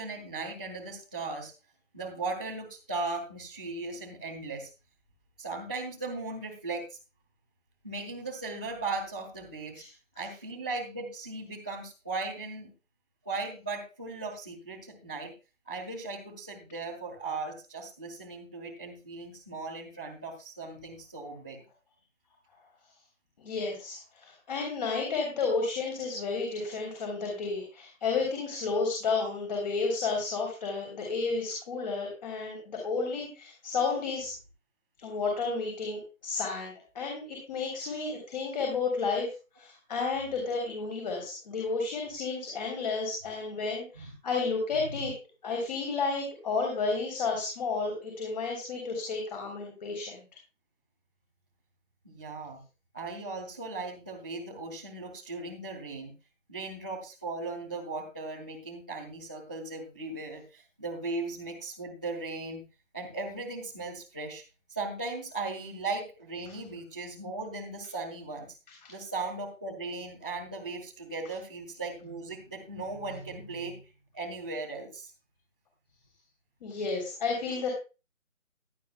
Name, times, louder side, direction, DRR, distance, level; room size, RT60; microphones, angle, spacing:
voice 1, 0.0-1.5 1.9-4.7 5.4-7.0 7.8-9.8 10.2-12.7 13.2-15.3 15.6-21.6 43.9-44.1 45.0-45.1 52.0-52.6 52.9-56.1 56.5-62.6 62.9-64.4 64.7-68.5 68.9-73.8 74.1-75.1, right 3 dB, 5° right, -12 dB, 0.6 m, -37 dB
voice 2, 23.4-34.3 35.0-39.3 39.6-45.1 45.4-50.2 68.8-68.9 76.6-77.7, left 4 dB, 35° left, 1 dB, 3.7 m, -32 dB
16.5 x 11.0 x 2.3 m, 0.31 s
figure-of-eight pair, 155°, 40 cm